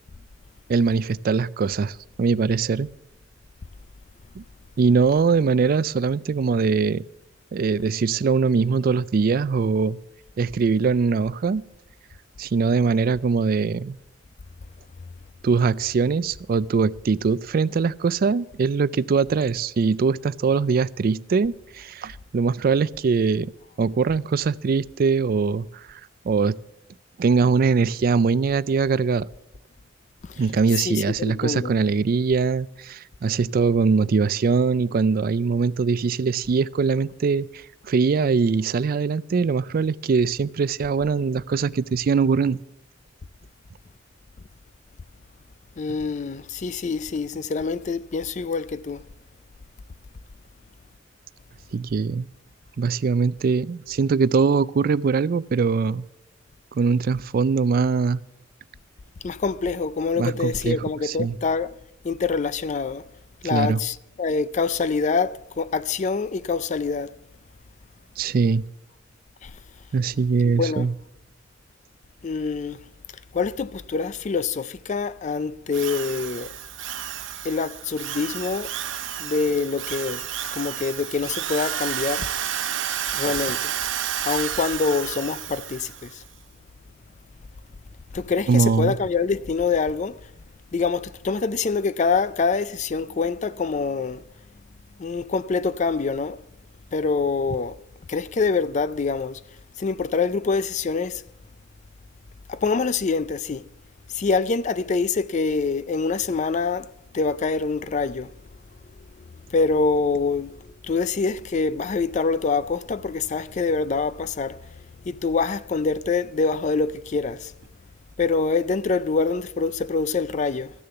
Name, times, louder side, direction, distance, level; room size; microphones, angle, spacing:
voice 1, 0.7-2.9 4.4-4.5 4.8-7.0 7.5-10.0 10.4-11.7 12.4-14.0 15.4-23.5 23.8-26.0 26.3-26.6 27.2-29.3 30.4-42.6 51.7-52.3 52.8-56.1 56.7-58.2 60.2-61.4 63.4-63.8 68.2-68.6 69.9-70.9 83.3-83.4 88.5-89.0, right 5 dB, 50° right, 0.3 m, -22 dB
voice 2, 30.3-31.7 45.8-49.0 59.2-61.7 62.0-63.1 63.4-67.1 69.4-69.5 70.4-70.9 72.2-72.8 73.3-76.5 77.4-78.7 79.2-80.2 80.5-82.3 83.1-83.7 84.2-86.2 88.1-90.2 90.7-94.2 95.0-96.4 96.9-97.8 98.1-99.4 99.8-101.2 102.5-103.7 104.1-106.9 107.1-108.3 109.5-110.5 110.8-114.6 115.1-117.5 118.2-120.7, left 4 dB, 40° left, 0.4 m, -25 dB
Drill, 75.7-86.1, right 10 dB, 75° right, 0.8 m, -31 dB
14.0 x 6.7 x 7.7 m
head